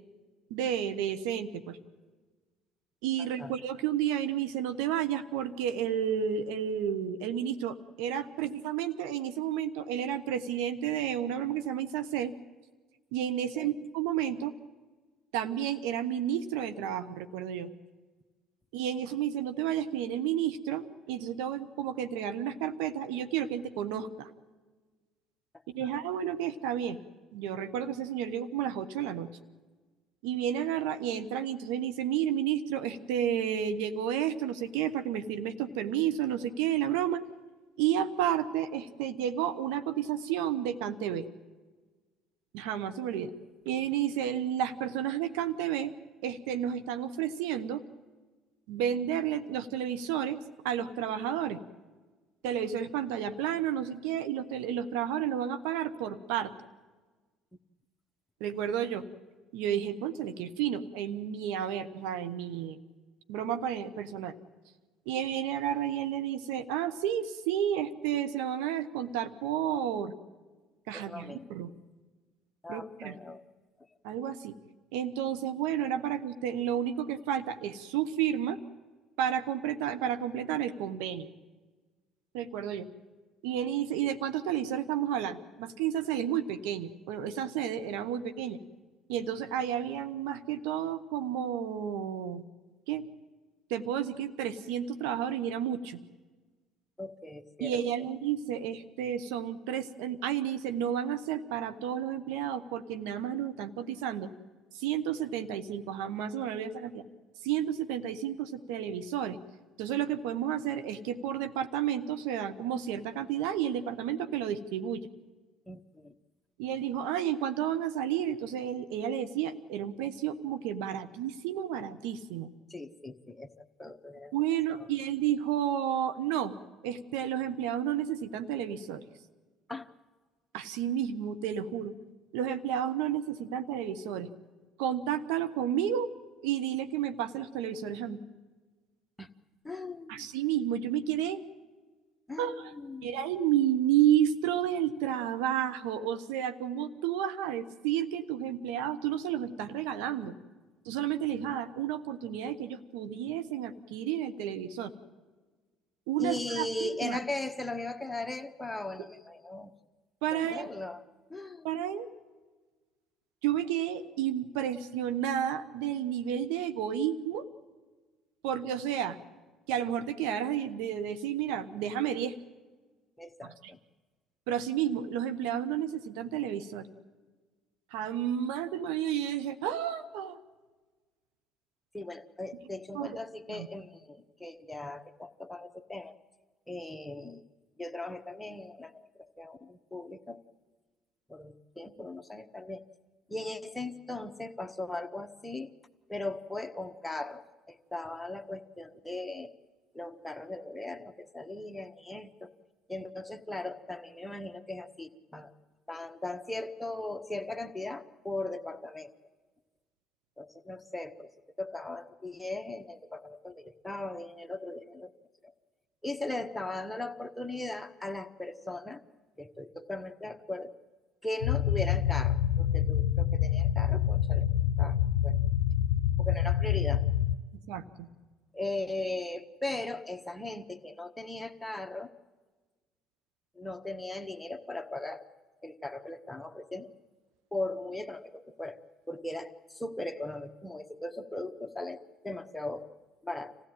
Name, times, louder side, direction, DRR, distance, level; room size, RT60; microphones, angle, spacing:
voice 1, 0.5-1.8 3.0-12.3 13.1-14.5 15.3-17.7 18.7-24.3 25.7-27.0 27.3-29.3 30.2-37.2 37.8-41.3 42.5-43.3 43.6-45.9 46.2-47.8 48.7-51.6 52.4-56.5 58.4-59.0 59.5-62.8 63.3-64.3 65.1-70.1 70.9-71.7 72.7-73.1 74.0-74.6 74.9-78.6 79.2-81.3 82.3-82.9 83.4-88.6 89.1-92.4 92.9-93.1 93.7-96.0 97.6-104.3 104.7-107.0 107.4-109.4 109.8-115.1 116.6-122.5 124.3-126.5 126.8-129.0 130.5-131.9 132.3-134.3 134.8-136.1 136.4-138.2 140.1-141.4 142.4-142.7 143.0-150.3 150.8-154.9 156.1-157.2 160.2-160.7 161.6-162.1 163.4-167.5 168.4-169.2 169.7-172.3 174.5-176.9 177.9-180.4 182.9-183.2 183.5-183.7 227.5-228.1, right 10 dB, 75° right, 10 dB, 1.0 m, -31 dB
voice 2, 70.9-71.5 72.6-73.4 97.0-98.1 115.7-116.1 122.7-124.3 124.8-124.9 129.7-129.9 139.2-139.3 139.6-140.3 142.3-143.2 156.2-159.7 160.3-161.0 161.3-161.7 173.2-173.8 181.9-186.1 186.7-187.4 187.8-190.4 191.3-192.8 193.3-195.7 196.1-199.5 199.9-202.5 202.9-205.5 205.9-209.1 210.4-211.3 211.6-215.1 215.4-215.5 216.0-219.0 219.4-220.7 221.2-224.5 224.8-225.4 226.2-227.0 228.5-232.1 233.5-235.3 235.6-236.9 237.5-242.9 243.2-243.6, left 2 dB, 10° left, 6 dB, 1.4 m, -38 dB
sound 1, 221.4-227.4, left 11 dB, 80° left, 0.6 m, -27 dB
26.0 x 16.0 x 9.1 m, 1.4 s
hypercardioid pair, 60°, 0 cm